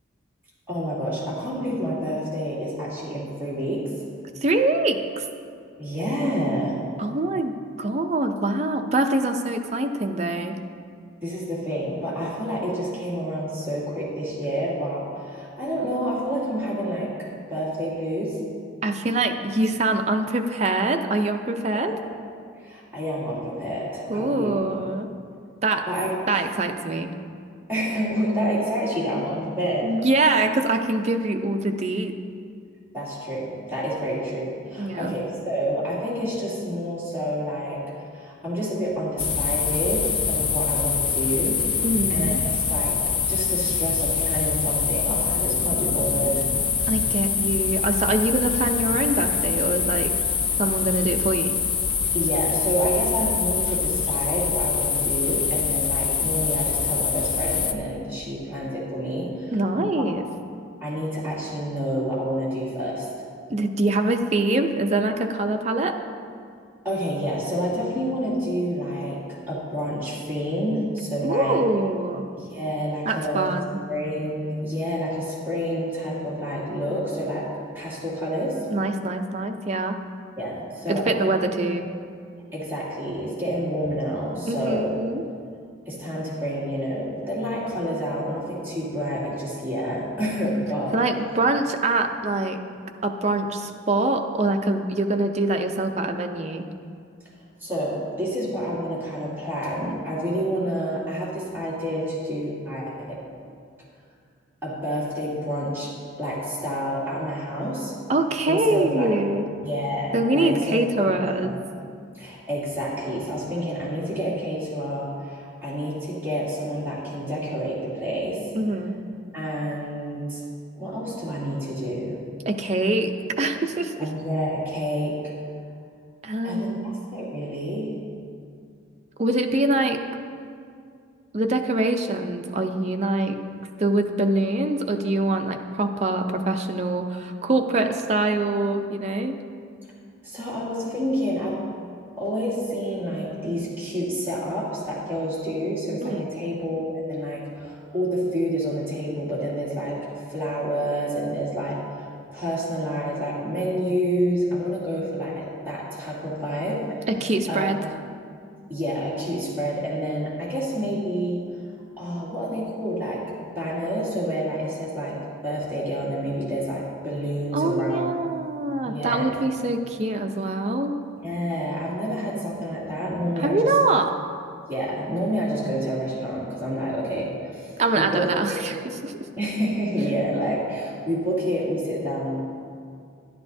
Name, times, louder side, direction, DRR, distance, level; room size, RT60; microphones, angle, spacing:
voice 1, 0.7-3.8 5.8-6.8 11.2-17.1 17.5-18.4 21.9-22.1 22.6-24.8 25.9-26.2 27.7-29.9 32.9-37.8 38.1-40.0 40.3-41.8 42.1-43.0 43.3-46.4 52.1-59.6 60.8-63.1 66.8-71.6 72.4-73.5 73.9-77.5 77.7-78.6 80.4-81.5 82.5-84.9 85.9-90.9 97.6-103.2 104.6-105.9 106.2-107.9 108.5-109.1 109.6-111.1 111.4-111.6 112.1-118.4 119.3-120.4 120.8-122.2 124.0-125.1 126.4-127.9 140.2-141.6 142.2-150.0 150.3-157.1 157.5-157.6 158.7-161.4 162.0-163.2 163.5-165.2 165.4-168.1 168.8-169.5 171.2-173.6 174.7-178.6 179.4-182.5, equal, 10° right, -9 dB, 2.3 m, -28 dB
voice 2, 4.4-5.2 7.0-10.6 18.8-22.0 24.1-25.1 25.6-25.9 26.3-27.1 29.8-32.2 34.8-35.2 41.8-42.4 46.9-50.1 50.6-51.6 59.5-60.3 63.5-65.9 71.2-72.3 73.1-73.8 78.7-80.0 80.9-81.9 84.5-85.2 90.9-92.6 93.0-96.7 108.1-109.5 110.1-111.6 118.5-119.0 122.5-124.1 126.2-126.9 129.2-130.0 131.3-133.4 133.8-139.4 146.0-146.3 157.1-157.8 167.5-170.9 173.4-174.1 177.8-179.1, right 2 dB, 35° right, 6 dB, 0.5 m, -24 dB
sound 1, 39.2-57.7, left 6 dB, 25° left, 0.4 m, -24 dB
11.5 x 11.5 x 2.7 m, 2.3 s
head